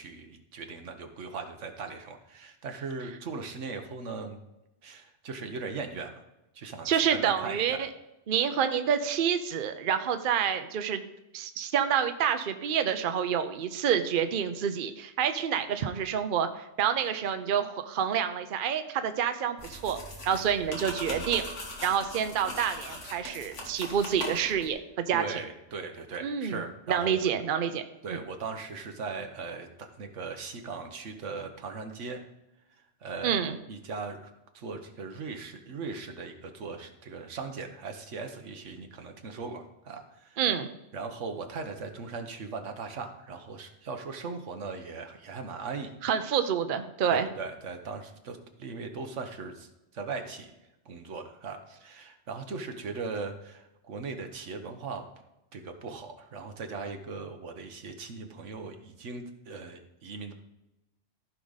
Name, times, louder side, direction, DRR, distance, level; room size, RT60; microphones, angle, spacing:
voice 1, 0.0-4.4 4.8-6.2 6.5-7.8 25.1-27.3 28.0-32.2 33.0-33.4 33.7-40.4 40.9-45.9 47.1-50.5 50.8-55.0 55.5-60.3, right 4 dB, 85° right, 5 dB, 1.4 m, -39 dB
voice 2, 6.9-7.9 8.3-11.0 11.3-20.0 20.3-21.4 21.8-24.8 25.1-25.2 26.2-26.6 26.9-27.8 28.1-28.2 33.2-33.6 40.4-40.7 46.0-47.3, right 8 dB, 55° right, 9 dB, 0.8 m, -28 dB
sound 1, 19.6-24.7, left 1 dB, 85° left, 2.1 m, -40 dB
15.0 x 5.0 x 4.0 m, 0.93 s
omnidirectional pair, 1.2 m